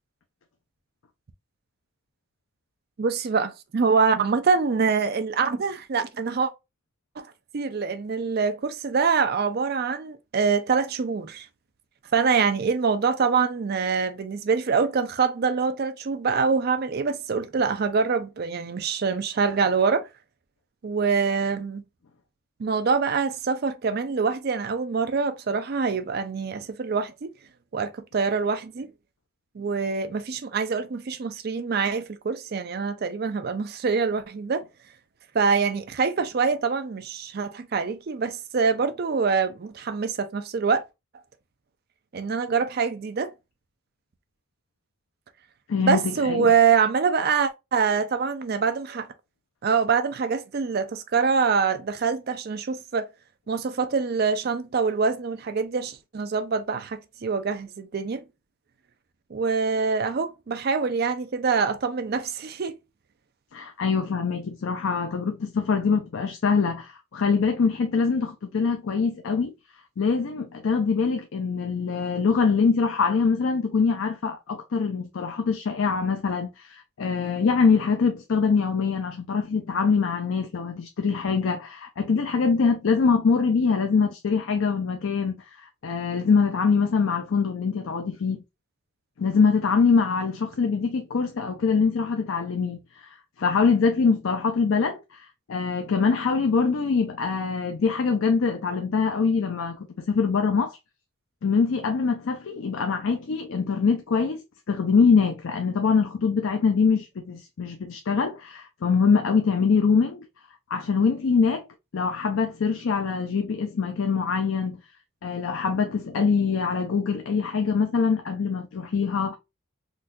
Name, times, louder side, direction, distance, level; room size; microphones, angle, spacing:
voice 1, 3.0-6.5 7.2-7.3 7.5-11.5 12.1-20.1 20.8-21.8 22.6-27.3 27.7-28.9 29.5-34.6 35.3-40.8 42.1-43.3 45.8-49.1 49.6-53.1 53.5-58.2 59.3-62.8, right 5 dB, 45° right, 0.4 m, -25 dB
voice 2, 45.7-46.0 46.2-46.5 63.5-69.5 70.0-88.4 89.2-100.8 101.4-104.4 104.7-110.3 110.7-111.6 111.9-114.8 115.2-119.4, left 5 dB, 70° left, 0.4 m, -24 dB
3.8 x 2.3 x 2.6 m
head